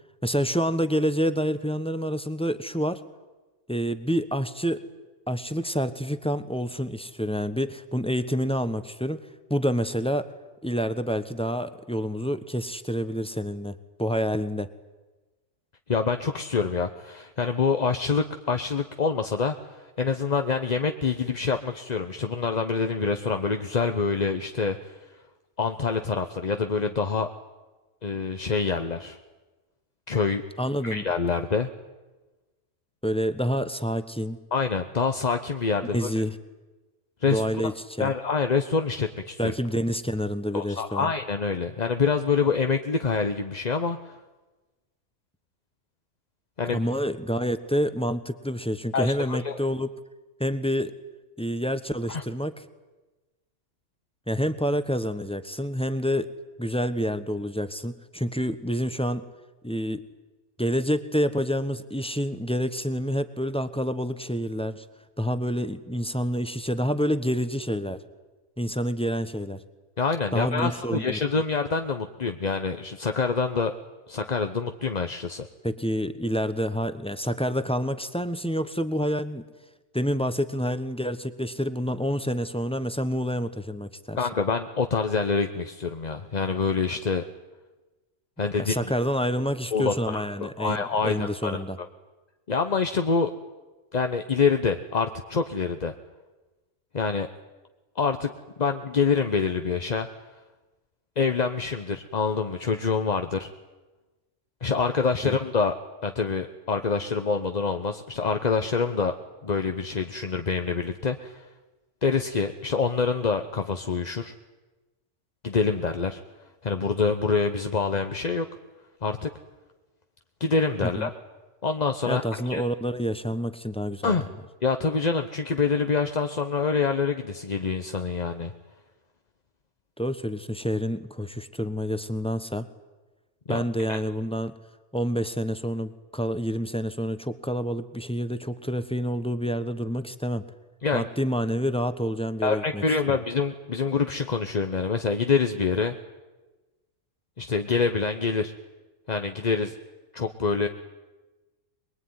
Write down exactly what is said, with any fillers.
Mesela şu anda geleceğe dair planlarım arasında şu var. Ee, bir aşçı aşçılık sertifikam olsun istiyorum. Yani bir bunun eğitimini almak istiyorum. Bu da mesela ileride belki daha yolumuzu kesiştirebilir seninle bu hayalinde. Ya ben çok istiyorum ya. Yani bu aşçılık aşçılık olmasa da en azından yani yemekle ilgili bir şey yapmak istiyorum. İşte bunlardan biri dediğim bir restoran böyle güzel böyle işte Antalya tarafları ya da böyle daha e, şey yerler. Köy köy Anladım. yerlerde. Böyle daha sakin, Aynen daha sakin bir yerde böyle nezih, doğayla restoran iç içe. yani aynen restoran işletmek istiyorum. Belki bir deniz kenarında bir Olsa restoran. aynen öyle. Yani biraz böyle bu emeklilik hayali gibi bir şey ama yani Ama gayet de mantıklı bir şey. Çünkü ya hem işte emekli böyle olup hem bir e, yer çalıştırmak, yani hem para kazanacaksın hem de güzel bir yerde olacaksın. Çünkü bizim şu an e, gelecekte yapacağımız işin gereksinimi hep böyle daha kalabalık şehirler, daha böyle insanla iş içe, daha böyle gerici şeyler, insanı geren şeyler. ya aynen ya ben Daha büyük aslında yaşadığım sorumluluk. yerden de mutluyum. Yani şimdi Sakarya'dan da Sakarya'da da mutluyum ben açıkçası. Peki ileride ha, yani Sakarya'da kalmak ister misin yoksa bu hayalin, demin bahsettiğin hayalini gerçekleştirip bundan on sene sonra mesela Muğla'ya mı taşınmak istersin? Kanka ben o tarz yerlere gitmek istiyorum ya. Yani böyle işte ne Ya dediğim gibi Sakarya'dan ayrılmak Muğla istiyorsun ama yani tarafı. Ay- en, eninde Aynen sonunda. tarafı. Ya ama işte bu yani ileride artık çok ileride. Yani artık ben gelirim belirli bir yaşa. Evlenmişimdir anladın mı? Çocuğum vardır. İşte Evet. arkadaşlarım da ya tabii arkadaşlarım olmadan olmaz. İşte arkadaşlarım da böyle bir şey düşünür benimle birlikte. Deriz ki işte onların da kafası uyuşur. Gidelim derler. Yani burada buraya bizi bağlayan bir şey yok artık. Gidelim Hı hı. derler. Ondan sonra Evet, aslında herkes oraları yaşanmak için daha güzel yerler. ya tabii canım çünkü belirli bir yaştan sonra öyle yerlere gidesi geliyor insanın yani. Doğru söylüyorsun, şehrin koşuşturmacasındansa Ya ben de yani bundan on beş sene sonra kal- yirmi sene sonra çok kalabalık bir şehirde çok trafiğin olduğu bir yerde durmak istemem. yani Maddi manevi rahat olacağım bir yere örnek gitmek veriyorum ben istiyorum. bizim bizim grup için konuşuyorum yani. Mesela gideriz bir yere işte gelebilen gelir. Yani gideriz çok böyle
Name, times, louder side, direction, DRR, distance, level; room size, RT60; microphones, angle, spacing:
voice 1, 0.2-3.0 3.7-4.8 5.3-10.3 10.6-14.7 30.6-31.0 33.0-34.4 35.9-36.4 37.3-38.1 39.4-41.1 46.7-49.9 50.4-50.9 51.4-52.6 54.3-56.3 56.6-59.3 59.6-60.0 60.6-64.8 65.2-68.0 68.6-69.6 70.3-71.2 75.6-79.4 79.9-84.2 88.6-91.8 105.2-105.4 120.8-121.1 122.1-124.1 130.0-132.7 133.5-134.5 134.9-140.5 140.9-143.1, equal, 5° left, 11 dB, 1.0 m, -28 dB
voice 2, 15.9-24.9 25.6-27.3 28.0-29.2 30.1-30.4 30.8-31.7 34.5-36.1 37.2-37.4 38.0-39.5 40.5-44.1 46.6-46.8 48.9-49.6 52.1-52.2 70.0-73.8 74.1-75.5 84.2-87.2 88.4-88.7 89.7-91.9 92.5-93.3 93.9-95.9 96.9-97.3 98.0-98.3 98.6-100.1 101.2-103.5 104.6-105.7 106.0-109.1 109.4-111.5 112.0-114.3 115.4-116.2 116.6-118.5 119.0-119.3 120.4-121.1 121.6-122.6 124.0-124.3 124.6-128.5 133.5-133.6 133.9-134.0 140.8-141.1 142.4-145.9 147.4-148.5 149.1-149.7 150.1-150.7, left 5 dB, 35° left, 6 dB, 0.9 m, -26 dB
23.0 x 22.5 x 9.6 m, 1.2 s
omnidirectional pair, 1.6 m